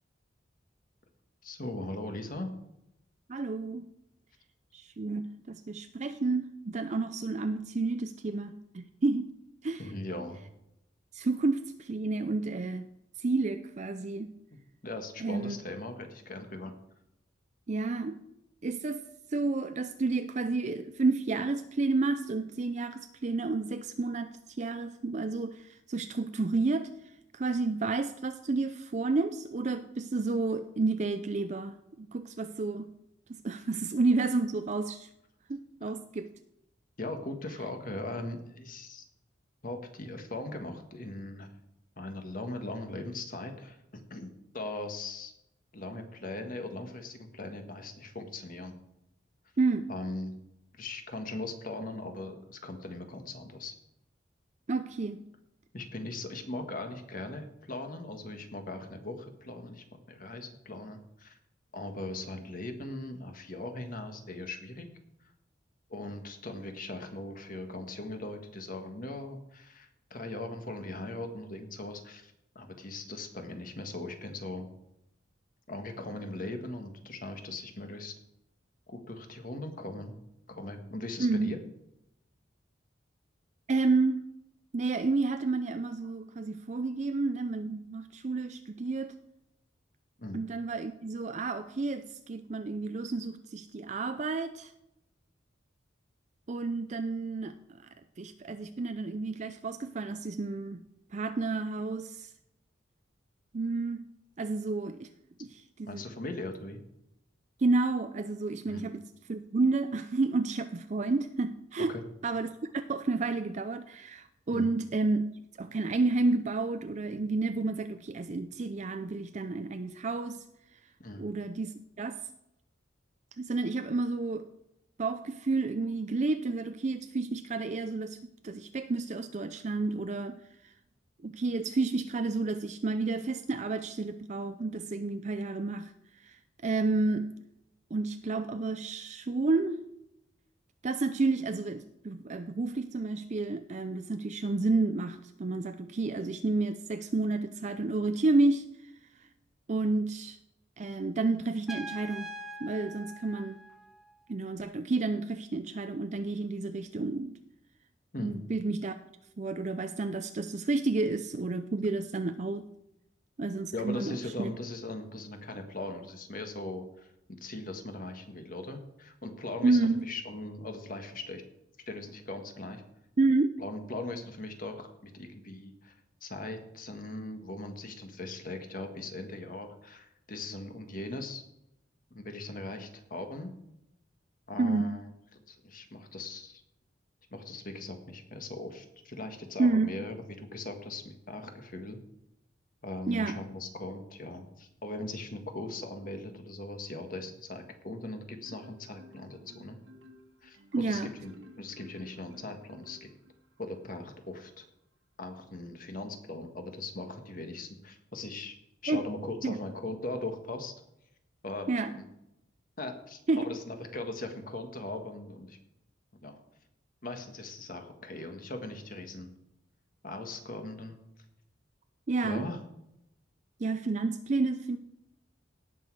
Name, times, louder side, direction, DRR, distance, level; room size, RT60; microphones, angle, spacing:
voice 1, 1.4-2.5 9.8-10.4 14.8-16.7 37.0-39.0 39.6-41.5 42.0-45.3 45.7-48.7 49.9-50.4 50.7-53.7 55.7-61.4 61.7-64.9 65.9-74.7 75.7-78.1 78.9-80.1 80.5-81.6 90.2-90.4 105.8-106.8 108.7-108.8 111.8-112.0 114.5-114.7 121.0-121.2 158.1-158.4 163.7-171.4 171.9-172.8 173.6-181.4 182.1-183.5 184.5-185.1 185.5-186.6 187.3-192.0 192.8-199.8 200.4-203.1 203.6-204.6 205.2-208.5 208.8-210.7 211.4-212.1 212.8-215.6 216.2-216.4 217.0-219.3 220.0-221.0 222.2-222.6, left 2 dB, 50° left, 6 dB, 1.5 m, -40 dB
voice 2, 3.3-3.8 4.7-9.3 9.6-9.8 11.1-12.9 13.2-14.3 15.2-15.6 17.7-18.2 18.6-19.0 19.3-26.9 27.3-32.9 33.3-35.1 35.5-36.3 49.6-49.9 54.7-55.2 81.2-81.5 83.7-84.2 84.7-89.1 90.3-94.7 96.5-97.5 98.2-100.8 101.1-102.3 103.5-104.0 104.4-105.1 105.4-106.0 107.6-109.0 109.3-112.0 112.2-115.2 115.6-120.4 121.2-122.2 123.4-124.5 125.0-128.2 128.4-130.4 131.2-135.9 136.2-137.3 137.9-139.8 140.8-148.7 149.7-150.4 150.8-152.3 152.6-153.6 154.3-157.4 158.2-158.9 159.4-162.6 163.4-164.5 169.6-170.0 173.2-173.5 184.6-184.9 189.6-189.9 193.1-193.3 200.7-201.1 208.9-209.0 209.4-209.6 211.7-211.9 213.3-213.4 222.1-222.5 223.6-224.8, right 3 dB, 40° right, 9 dB, 0.4 m, -30 dB
Trumpet, 151.7-154.3, right 1 dB, ahead, 1.0 m, -43 dB
Marimba xylophone, 198.4-203.6, equal, 85° right, 1.7 m, -54 dB
17.5 x 6.2 x 4.7 m, 0.83 s
head